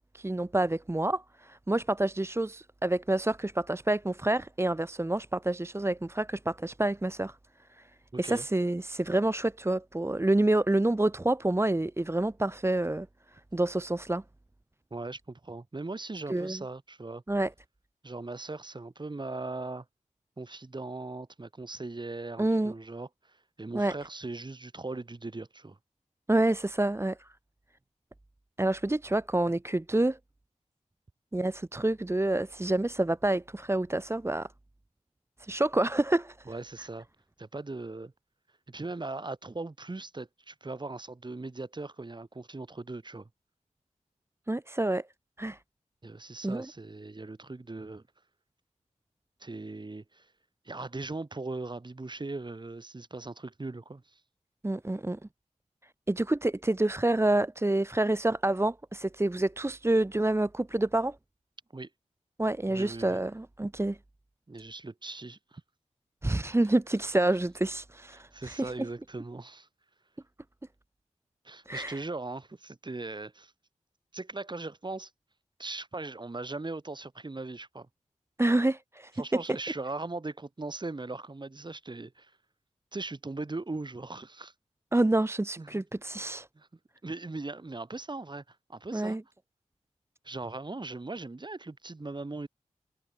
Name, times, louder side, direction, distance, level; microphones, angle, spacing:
voice 1, 0.1-7.3 7.8-7.9 8.2-13.1 13.5-14.2 16.3-16.6 17.3-17.5 22.4-22.7 23.7-23.9 26.3-27.3 28.6-30.2 31.3-34.5 35.4-36.4 44.5-45.0 45.4-45.6 46.4-46.7 54.6-55.2 56.1-61.1 62.4-64.0 66.2-68.7 71.7-72.0 78.4-79.2 79.5-79.6 84.9-86.5 88.9-89.2, right 2 dB, 20° right, 1.5 m, -28 dB
voice 2, 8.1-8.5 14.9-17.2 18.0-19.9 20.4-25.8 36.5-37.1 37.4-38.1 38.7-43.3 46.0-48.0 49.4-50.3 50.7-54.2 61.7-61.9 62.7-63.3 64.5-65.6 68.1-69.7 71.4-73.5 74.1-75.1 75.6-77.9 79.2-82.3 82.9-84.5 85.6-85.8 87.0-89.2 90.2-92.5, right 2 dB, 35° right, 5.2 m, -39 dB
wide cardioid pair, 65°, 13 cm